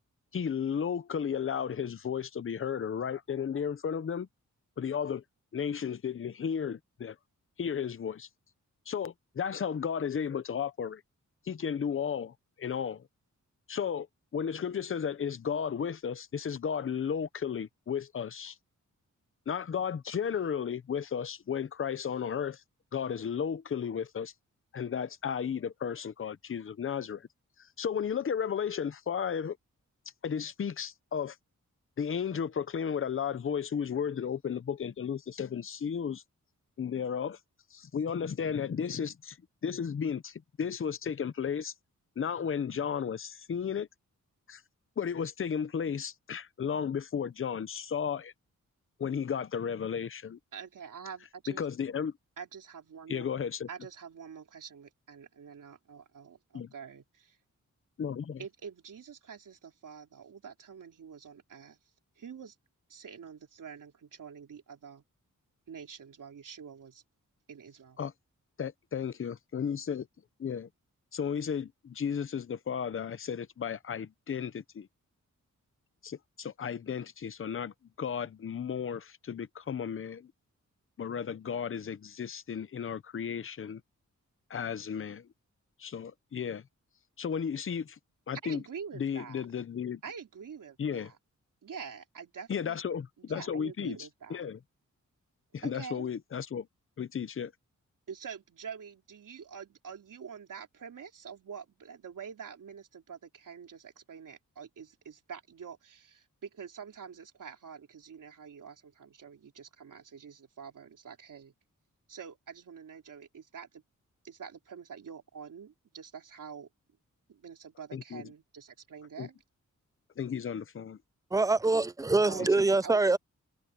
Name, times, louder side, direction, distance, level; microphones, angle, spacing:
voice 1, 0.3-4.3 4.8-5.2 5.5-7.2 7.6-8.3 8.9-11.0 11.5-13.1 13.7-14.1 14.3-18.6 19.5-22.6 22.9-24.3 24.7-27.3 27.8-29.6 30.2-31.4 32.0-36.2 36.8-37.4 37.7-39.4 39.6-41.7 42.2-43.9 44.5-44.6 45.0-48.3 49.0-50.4 51.5-52.1 53.1-53.7 56.5-56.7 58.0-58.4 68.0-68.1 68.6-70.1 70.4-70.7 71.1-74.9 76.0-80.3 81.0-83.8 84.5-85.3 85.8-86.6 87.2-88.0 88.3-88.6 88.9-90.0 90.8-91.1 92.5-94.6 95.5-96.7 97.0-97.5 117.9-118.2 119.2-119.3 120.2-121.0 122.4-122.7, left 7 dB, 45° left, 0.7 m, -34 dB
voice 2, 50.5-51.6 52.4-53.3 53.7-57.4 58.4-61.8 62.2-62.6 62.9-65.0 65.7-67.0 67.5-68.0 88.4-89.4 90.0-91.2 91.6-92.8 93.2-94.4 95.6-96.1 98.1-111.5 112.1-113.8 114.2-116.7 117.3-119.4 122.2-122.5 122.8-123.2, right 6 dB, 80° right, 3.4 m, -46 dB
voice 3, 121.3-123.2, right 3 dB, 10° right, 0.3 m, -24 dB
wide cardioid pair, 165°, 31 cm